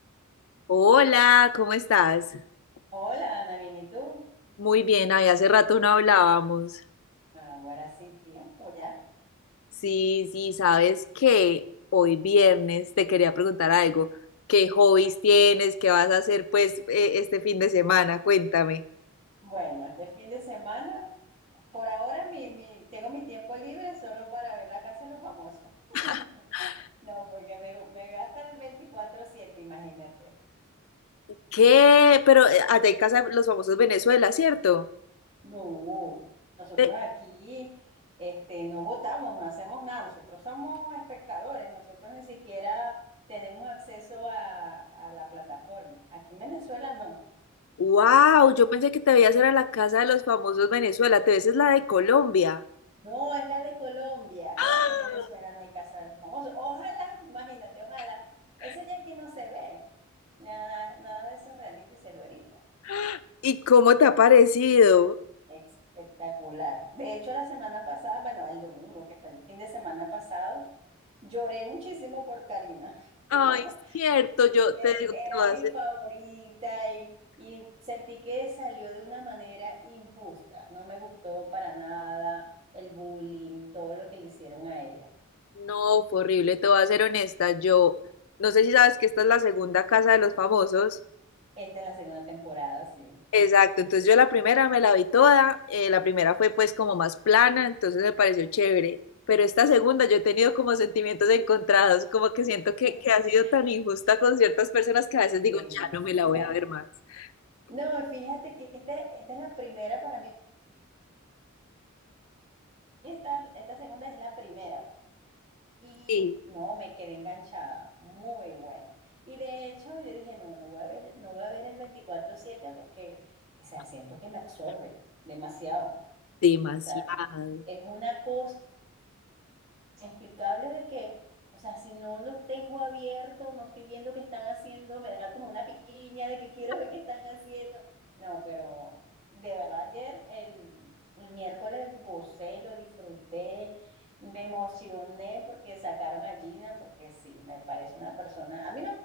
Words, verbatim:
Hola, ¿cómo estás? Hola, Ana, ¿bien y tú? Muy bien, ay, hace rato no hablábamos. Ahora sí, tiempo ya. Sí, sí, sabes que hoy viernes te quería preguntar algo. ¿Qué hobbies tienes? ¿Qué vas a hacer pues eh, este fin de semana? Cuéntame. Bueno, este fin de semana, por ahora mi, mi- tengo mi tiempo libre solo para ver la casa de los famosos. No, porque me, me gastan el veinticuatro siete, imagínate. ¿Qué? Pero eh, allá en casa de los famosos Venezuela, ¿cierto? No, nosotros Eh, aquí este, no votamos, no hacemos nada, nosotros somos espectadores, nosotros ni siquiera tenemos acceso a, a la plataforma. Aquí en Venezuela no. wow, yo pensé que te veías ir a la casa de los famosos Venezuela. ¿Te ves es la de Colombia? No, es la de Colombia. Aquí en Venezuela no hay casa de los famosos. Ojalá, imagínate, ojalá. Ese ya aquí no se ve. Nada, nada de esos reality se ve ahorita. ¿Y cómo te ha parecido? Espectacular. De hecho, la semana pasada, bueno, el domingo, que fue el fin de semana pasado, lloré muchísimo por Karina. Ay, cierto, yo te digo que va Era a mi ser. favorita y, y sentí que salió de una manera injusta. No me gustó para nada el bullying, todo lo que le hicieron a ella. No, fue horrible, te voy a ser honesta. Yo no sé si sabes que esta es la segunda casa de los famosos. Esta es la segunda temporada, sí. Exacto, entonces yo la primera me la vi toda. Eh, la primera fue pues como más plana, entonces me pareció chévere. Pero esta segunda yo he tenido como sentimientos encontrados, como que siento que, que ha sido tan injusta con ciertas personas que a veces digo, ya no me la voy a ver más. No, fíjate que esta, esta es la primera para mí. Esta, esta segunda es la primera. Y Sí. no, me quedé enganchada. Muy buena. Y de hecho, yo dije, no, no voy a ver, no voy a ver el veinticuatro siete porque, o sea, siento que me absorbe demasiado. O sea, Demasiado. es una cosa inexplicable de que, o sea, si no los tengo abiertos, no estoy viendo qué están haciendo, me da como una piquiña de que quiero ver qué están haciendo. No, pero de verdad ayer, el, el miércoles gocé, lo disfruté, me emocioné porque sacaron a Gina, porque sí, me parece una persona, a mí no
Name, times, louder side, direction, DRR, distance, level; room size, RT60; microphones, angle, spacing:
voice 1, 0.7-2.3 4.6-6.7 9.8-11.6 11.9-14.1 14.5-18.8 25.9-26.2 26.5-26.9 31.5-34.9 36.8-36.9 47.8-52.6 54.6-55.3 62.8-65.2 73.3-73.7 73.9-75.7 85.6-88.0 88.4-91.0 93.3-99.0 99.3-106.8 107.1-107.3 116.1-116.4 126.4-126.8 127.2-127.6, left 7 dB, 75° left, 16 dB, 0.4 m, -21 dB
voice 2, 2.9-4.3 7.3-9.0 19.4-21.1 21.7-25.6 25.9-26.4 26.7-30.3 35.4-36.2 36.6-37.7 38.2-43.0 43.3-47.2 53.0-58.2 58.6-59.8 60.4-62.5 65.5-65.6 66.0-70.7 71.2-74.0 74.8-77.1 77.4-82.4 82.7-85.1 91.6-93.2 102.8-102.9 103.4-103.5 105.4-106.6 107.7-110.3 113.0-114.8 115.8-118.9 119.3-123.2 123.6-124.9 125.2-126.0 126.9-127.2 127.7-128.5 130.0-131.1 131.5-137.8 138.2-139.0 139.3-143.7 144.2-148.9, right 1 dB, 30° right, -5 dB, 4.0 m, -38 dB
14.5 x 5.2 x 5.2 m, 0.73 s
head